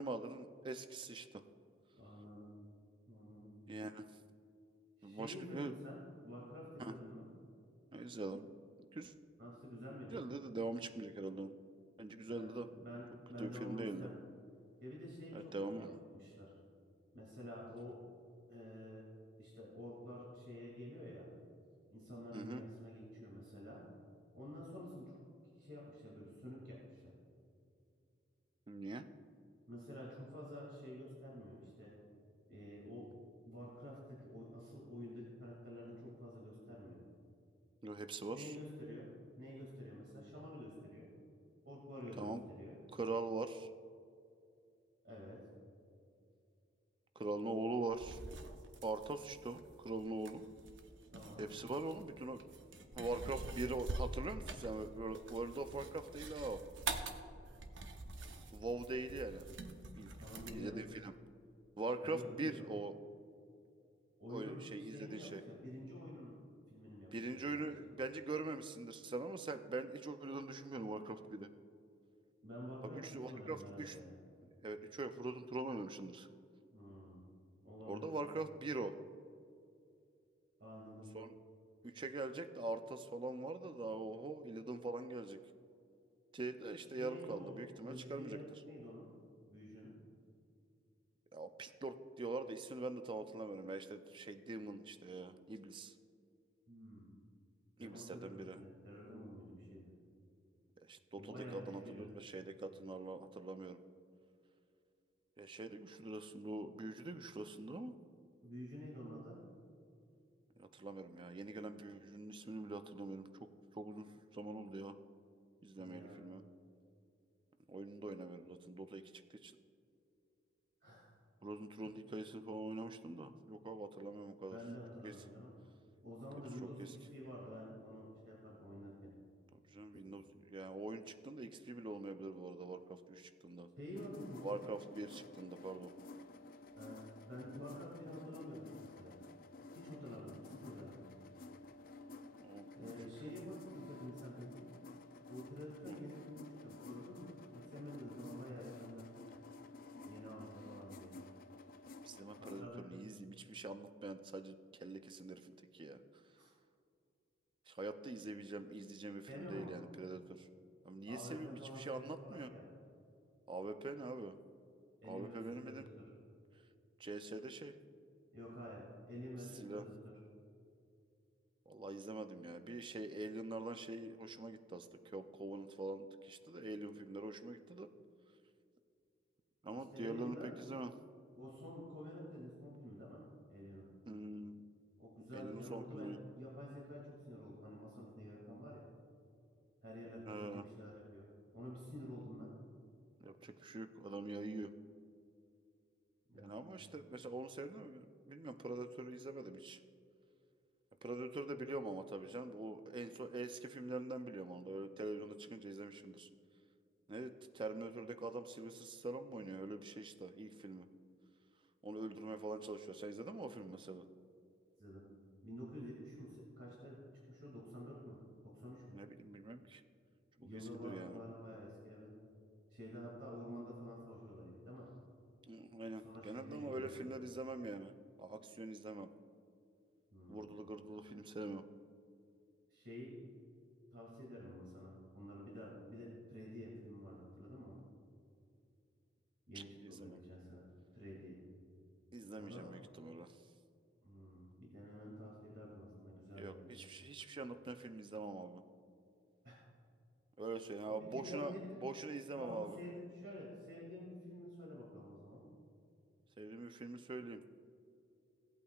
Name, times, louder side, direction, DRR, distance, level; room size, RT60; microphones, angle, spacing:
voice 1, 0.0-1.4 3.7-4.2 5.0-5.7 6.8-7.0 7.9-8.5 8.9-9.1 10.1-11.5 12.0-12.7 13.4-14.1 15.3-15.9 22.3-22.6 28.7-29.0 37.8-38.5 42.2-42.4 42.9-43.7 47.2-48.2 48.8-50.4 51.4-52.4 52.9-56.6 58.5-59.5 60.0-60.1 60.5-61.1 61.8-63.0 64.3-65.4 67.1-71.5 72.8-74.0 74.4-76.3 77.9-78.9 81.1-81.3 81.8-85.4 86.3-88.4 91.3-95.9 97.8-98.6 100.8-103.8 105.4-108.0 110.6-113.5 113.7-115.0 115.6-116.4 117.7-119.0 119.4-119.5 121.4-124.6 125.0-125.1 126.6-126.9 129.7-133.7 134.4-135.9 142.4-142.9 143.3-143.4 145.9-146.0 152.0-156.0 157.7-160.5 160.8-162.5 163.5-164.4 165.0-165.9 167.0-167.8 169.5-169.9 171.7-177.9 179.6-180.9 184.1-184.6 185.3-186.2 190.3-190.6 193.2-194.7 196.3-199.8 201.0-206.3 207.1-210.9 211.8-214.1 218.9-219.8 220.5-221.2 225.5-229.1 230.3-231.6 239.5-240.2 242.1-243.4 246.3-248.6 250.4-251.5 251.8-252.8 256.4-257.4, right 2 dB, 25° right, 10 dB, 0.4 m, -44 dB
voice 2, 2.0-2.5 3.1-3.5 5.0-7.3 9.4-10.2 12.3-14.2 14.8-15.9 16.2-16.5 17.1-18.0 18.5-19.0 19.4-21.3 21.9-23.8 24.3-25.2 25.6-27.1 29.7-31.9 32.5-33.0 33.5-37.0 38.3-39.1 39.4-41.1 41.6-42.8 45.0-45.4 51.1-51.4 60.2-60.8 62.0-62.6 64.2-66.3 66.7-67.7 72.4-74.1 76.7-77.2 77.6-78.1 80.6-81.1 86.9-89.1 89.5-90.0 96.7-97.1 97.8-99.9 101.2-102.1 108.4-109.4 115.8-116.2 120.8-121.1 124.5-125.5 126.0-129.1 133.8-134.6 136.8-139.1 139.7-141.0 142.7-144.7 145.3-149.0 149.3-149.4 150.0-151.1 152.4-152.9 156.3-156.5 159.3-159.7 161.1-162.6 165.0-166.1 168.3-170.1 179.7-180.5 181.4-183.2 183.5-183.9 185.0-188.9 189.8-191.3 191.5-192.5 196.3-196.6 214.8-215.0 215.4-216.9 217.3-218.2 218.4-219.0 220.4-222.1 222.7-224.9 226.0-227.0 230.1-230.5 232.7-233.1 233.9-237.7 239.5-240.6 240.9-241.4 242.4-242.7 244.0-246.7 249.4-249.6 251.0-251.8 252.4-255.4, equal, 70° right, -4 dB, 2.2 m, -50 dB
sound 1, 47.9-60.5, right 3 dB, 85° right, 0.8 m, -47 dB
sound 2, 133.9-152.7, left 3 dB, 50° left, 0.4 m, -54 dB
17.0 x 8.5 x 2.3 m, 2.5 s
head